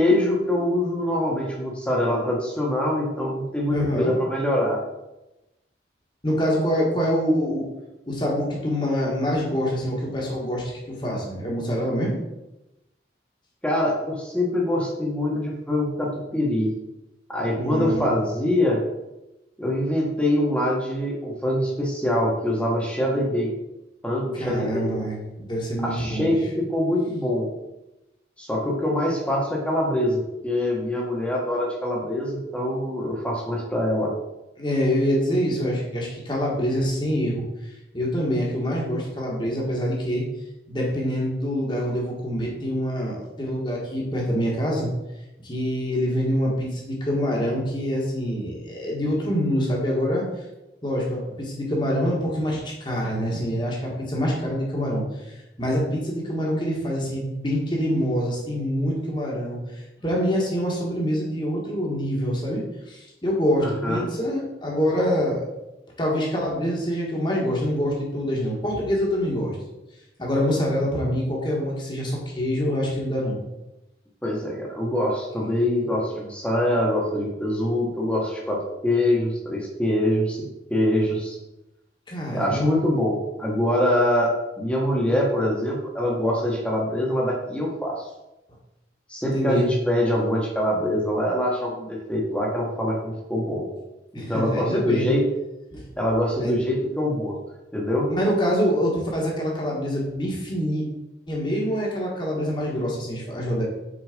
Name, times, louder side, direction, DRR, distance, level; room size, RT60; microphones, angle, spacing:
voice 1, 0.0-4.8 13.6-16.7 17.3-18.8 19.6-23.5 24.0-25.1 25.8-27.5 28.4-34.1 63.6-64.1 74.2-81.4 82.3-88.1 89.1-93.6 94.1-95.2 96.0-97.4 97.7-98.1, left 1 dB, 5° left, -3 dB, 1.6 m, -24 dB
voice 2, 3.7-4.1 6.2-7.7 8.1-12.2 17.6-18.1 24.3-25.2 25.5-26.4 34.6-40.2 40.7-44.9 45.4-50.2 50.8-65.4 66.0-69.6 70.2-73.4 82.1-82.8 89.3-89.7 94.1-95.1 95.7-95.8 96.4-96.6 98.1-100.9 101.3-103.6, equal, 25° left, -3 dB, 1.8 m, -25 dB
6.5 x 4.6 x 5.2 m, 0.96 s
head